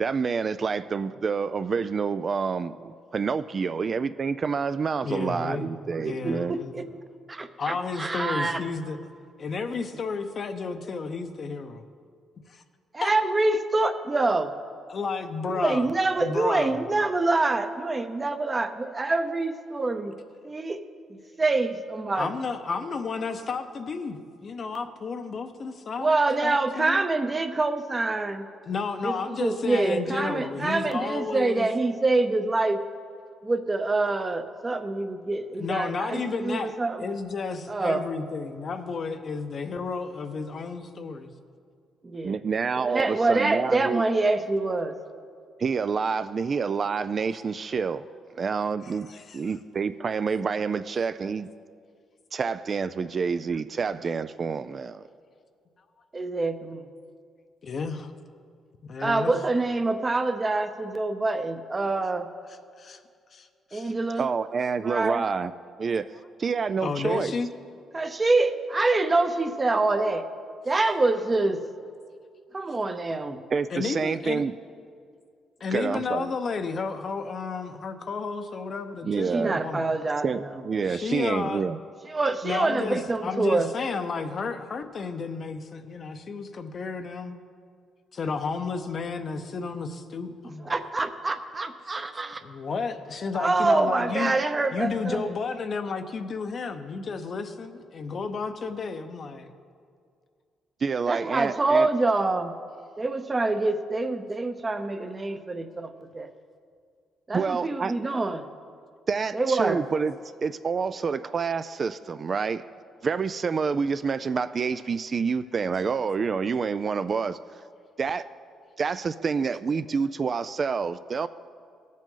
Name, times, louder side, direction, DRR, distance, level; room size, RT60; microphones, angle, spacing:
voice 1, 0.0-6.5 42.2-44.0 45.6-48.0 48.4-49.1 49.3-51.5 52.3-55.1 64.2-65.5 65.8-66.1 66.4-67.3 73.5-74.5 75.7-76.3 79.0-79.6 80.2-81.8 100.8-101.9 107.3-107.9 109.1-110.1 110.4-112.6 113.0-117.4 118.0-118.3 118.8-121.3, right 5 dB, 45° right, 12 dB, 0.3 m, -28 dB
voice 2, 5.0-5.7 6.0-6.7 7.6-9.0 9.4-11.8 12.5-12.6 13.0-13.1 14.9-15.9 16.2-16.8 22.1-26.2 26.4-27.0 28.7-31.7 35.6-41.3 49.1-49.5 57.6-58.1 58.8-59.3 62.8-63.0 63.3-63.9 66.8-67.5 73.7-74.4 75.6-79.9 80.9-81.6 82.4-87.4 88.1-90.7 92.4-94.4 94.7-99.5, left 4 dB, 50° left, 8 dB, 0.8 m, -32 dB
voice 3, 6.2-6.8 7.3-8.6 12.9-14.5 15.5-20.2 20.4-20.8 21.1-22.3 26.0-28.5 29.0-32.8 33.4-37.1 37.7-38.1 42.0-42.4 42.8-44.9 56.1-56.9 59.0-62.3 63.7-64.3 64.8-65.2 67.9-70.3 70.6-71.6 72.5-73.4 79.1-80.6 82.1-83.7 90.7-92.4 93.3-95.3 101.1-102.5 103.0-106.3 107.3-108.5 109.3-109.8, right 3 dB, 25° right, 8 dB, 0.7 m, -26 dB
17.5 x 7.4 x 3.8 m, 2.2 s
cardioid pair, 90°, 0 cm